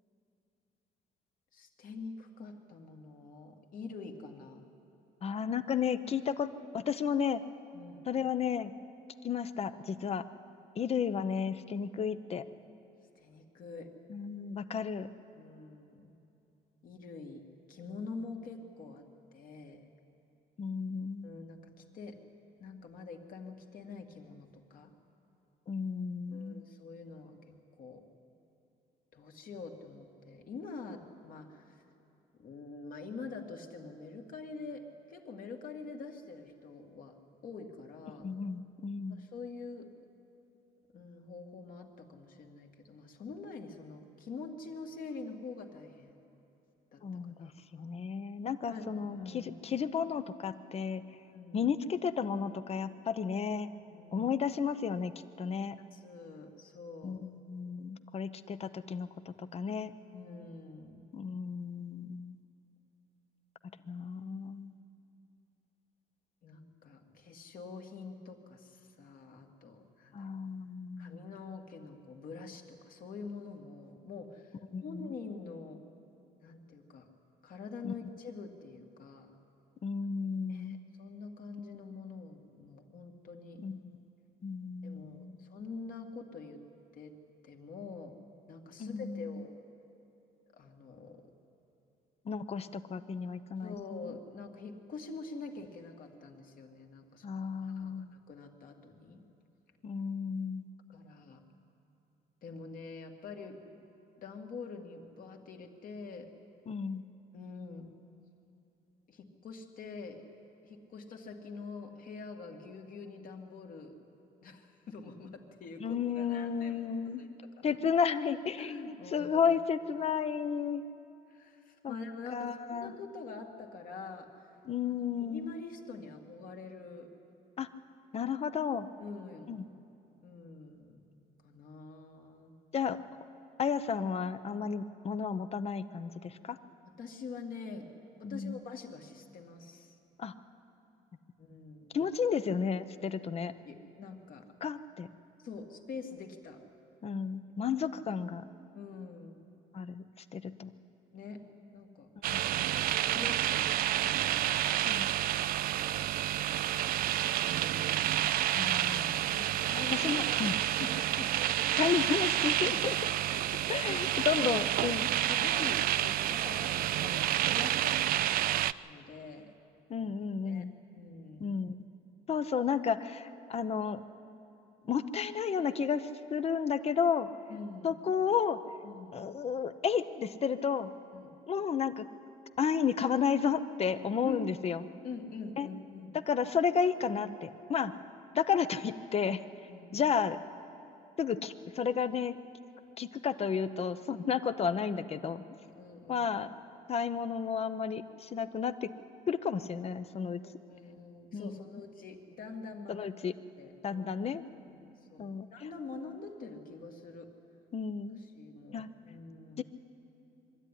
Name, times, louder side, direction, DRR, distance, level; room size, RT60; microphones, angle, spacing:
voice 1, 1.5-4.7 7.7-8.0 13.2-13.9 15.3-16.2 16.8-19.0 19.3-19.9 21.2-21.6 21.9-22.2 22.6-24.9 26.3-28.0 29.1-31.8 32.4-38.3 39.1-39.9 40.9-46.1 46.9-47.0 47.4-47.9 48.7-49.5 51.3-51.7 53.8-54.3 55.9-57.2 60.1-61.1 66.4-70.3 71.0-75.8 76.4-77.1 77.4-79.3 80.5-83.6 84.8-86.6 86.9-87.1 87.4-88.2 88.5-89.5 90.6-91.2 93.6-99.2 100.9-101.4 102.4-103.6 104.2-106.3 107.3-107.9 109.1-110.2 110.6-113.9 114.4-116.8 117.2-117.8 118.6-119.5 121.3-124.5 124.9-127.1 129.0-129.6 130.2-131.0 131.4-132.5 137.0-137.9 138.2-140.0 141.4-142.0 143.7-144.5 145.4-146.6 147.6-147.8 148.7-149.5 151.1-151.4 151.7-152.1 153.1-156.2 157.6-158.4 159.3-161.3 161.6-161.7 162.6-164.1 164.4-164.8 165.3-168.5 168.8-169.5 170.0-170.1 170.5-170.7 170.9-171.6 177.5-177.9 178.8-179.2 181.1-181.3 184.2-184.4 185.0-186.2 189.7-190.0 195.6-196.3 200.4-203.1 203.6-204.3 204.6-204.8 205.1-207.3 208.2-209.6, left 4 dB, 55° left, 3 dB, 2.2 m, -46 dB
voice 2, 5.2-6.5 6.7-7.4 8.1-8.7 9.2-10.2 10.8-12.4 14.1-15.1 20.6-21.3 25.7-26.7 38.2-39.2 47.0-49.4 49.7-51.0 51.5-53.7 54.1-55.1 55.4-55.8 57.0-59.9 61.1-62.4 63.9-64.7 70.1-71.2 74.7-75.1 77.8-77.9 79.8-80.8 83.6-83.9 84.4-85.5 88.8-89.4 92.3-94.1 97.2-98.1 99.8-100.7 106.7-107.0 115.8-117.2 117.6-120.8 121.8-122.0 122.3-122.9 124.7-125.5 127.6-127.7 128.1-128.9 129.5-129.6 132.7-133.0 133.6-136.6 138.2-138.6 140.2-140.3 141.9-143.5 144.6-145.1 147.0-148.4 149.7-150.0 150.3-150.7 152.2-152.4 154.9-155.1 158.5-159.4 159.9-160.5 161.7-162.9 163.7-165.1 169.9-170.7 171.4-171.7 172.3-174.0 174.8-177.3 177.8-178.6 179.1-180.9 181.5-182.0 182.6-184.9 185.6-185.7 186.3-187.9 188.3-189.4 189.9-190.4 191.2-192.4 193.0-195.4 196.1-196.5 196.9-198.9 199.3-200.4 201.3-201.5 202.9-203.3 203.8-204.4 205.2-205.5 207.7-208.2 208.7-208.9 209.6-209.7, left 7 dB, 35° left, 12 dB, 0.8 m, -32 dB
sound 1, 152.2-168.7, right 13 dB, 60° right, 0.4 m, -29 dB
22.5 x 13.0 x 10.0 m, 2.8 s
cardioid pair, 110°, 17 cm